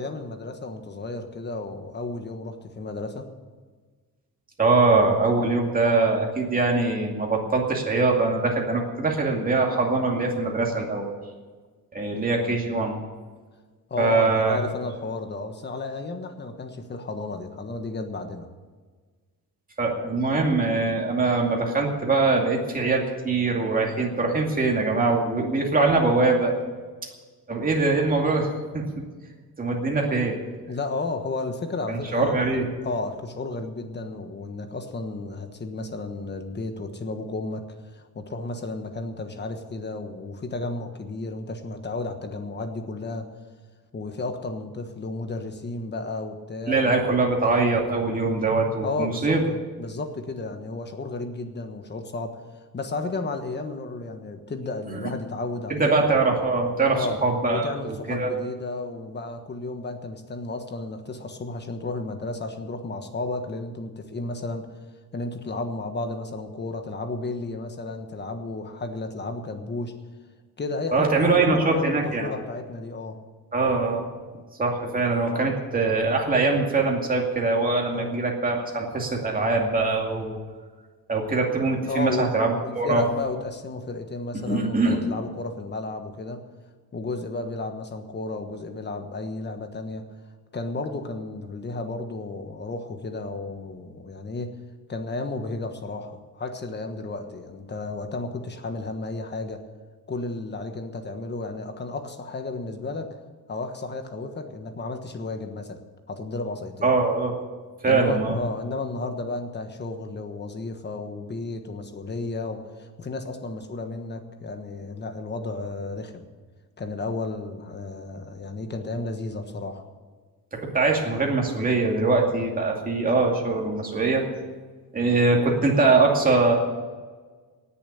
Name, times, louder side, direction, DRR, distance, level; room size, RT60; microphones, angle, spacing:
voice 1, 0.0-3.3 12.0-12.3 13.9-18.5 30.7-43.3 43.9-46.9 48.8-49.4 49.8-52.4 52.7-55.9 56.9-57.2 57.5-64.7 65.1-69.9 70.6-73.2 74.3-74.4 77.9-78.1 81.8-82.3 82.6-86.4 86.9-90.0 90.5-94.5 94.9-99.6 100.1-103.2 103.5-105.8 106.1-106.9 107.9-116.3 116.8-119.8, left 3 dB, 30° left, 6 dB, 1.4 m, -33 dB
voice 2, 4.6-11.1 11.9-12.9 14.0-14.6 19.8-26.5 27.5-28.5 28.7-28.9 29.6-30.4 31.9-32.7 46.7-49.4 54.8-55.0 55.7-58.3 70.9-72.3 73.5-74.0 74.6-80.4 81.1-83.0 84.3-85.1 106.8-107.4 107.8-108.4 120.5-124.2 124.9-126.5, right 3 dB, 25° right, 0 dB, 2.4 m, -22 dB
18.5 x 7.1 x 8.5 m, 1.4 s
wide cardioid pair, 175°, 37 cm